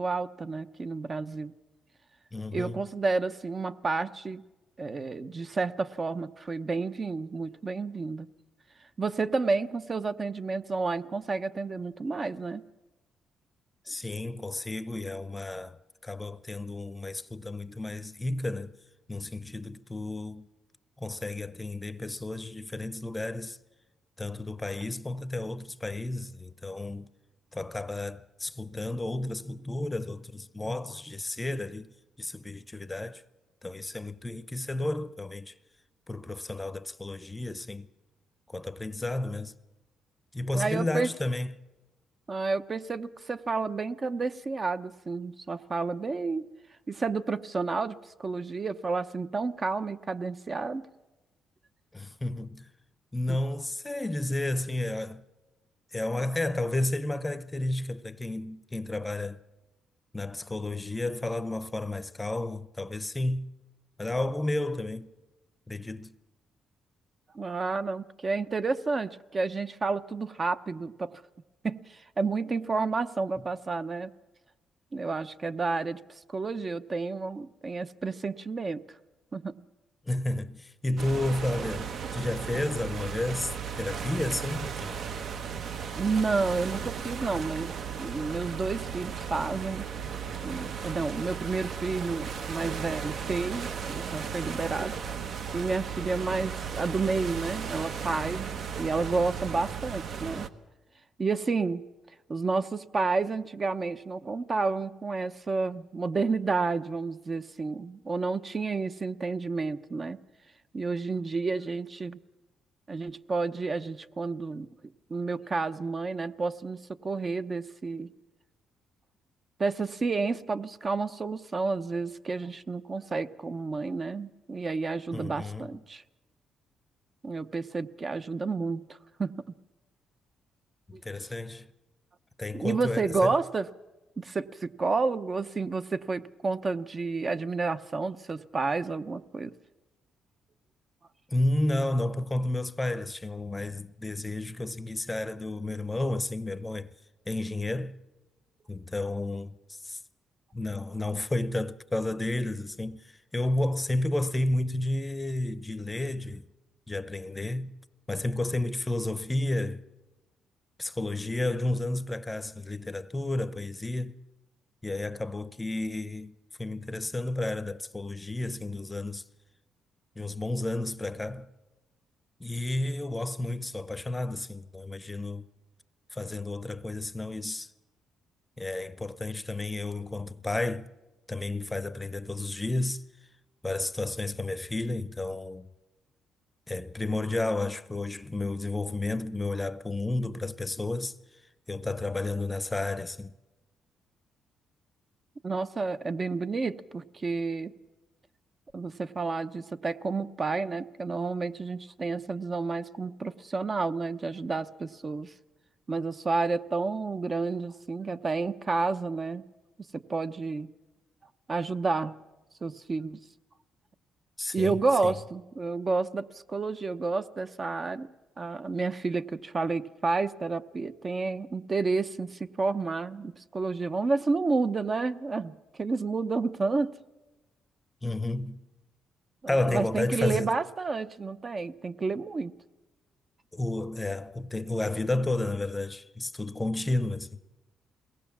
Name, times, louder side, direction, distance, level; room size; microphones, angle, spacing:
voice 1, 0.0-1.5 2.5-4.4 4.8-8.3 9.0-12.6 40.5-41.1 42.3-46.5 46.9-50.9 53.3-53.4 67.3-71.2 71.6-74.1 74.9-76.0 76.3-78.8 79.3-79.6 86.0-89.9 90.4-95.1 95.5-98.5 98.8-100.5 101.2-101.8 102.3-110.2 110.7-112.2 112.9-114.7 115.1-118.1 119.6-126.0 127.2-129.3 130.9-131.0 132.5-133.7 134.2-139.6 195.4-197.7 198.7-205.3 205.9-209.5 209.9-210.7 211.5-212.1 212.6-213.2 214.5-218.1 218.4-227.0 229.4-232.5, right 4 dB, 35° right, 0.8 m, -30 dB
voice 2, 2.3-2.8 13.9-18.8 19.1-20.5 21.0-23.6 24.2-27.1 27.5-33.2 33.6-35.5 36.1-37.9 38.5-39.5 40.3-41.5 51.9-52.7 53.1-55.2 55.9-59.4 60.1-63.5 64.0-65.1 65.7-66.2 80.1-85.0 125.1-125.8 130.9-131.7 132.4-133.4 141.3-146.9 147.3-148.0 148.7-150.0 150.5-156.5 156.9-157.7 158.1-159.8 160.8-164.2 164.8-169.2 170.2-171.5 172.4-175.5 176.1-177.7 178.6-180.9 181.3-183.0 183.6-185.7 186.7-191.2 191.7-193.3 214.4-215.2 228.0-228.6 229.5-230.5 233.5-237.4, left 2 dB, 15° left, 0.8 m, -32 dB
sound 1, 81.0-100.5, right 7 dB, 60° right, 1.1 m, -36 dB
22.0 x 18.0 x 7.2 m
cardioid pair, 90°, 0 cm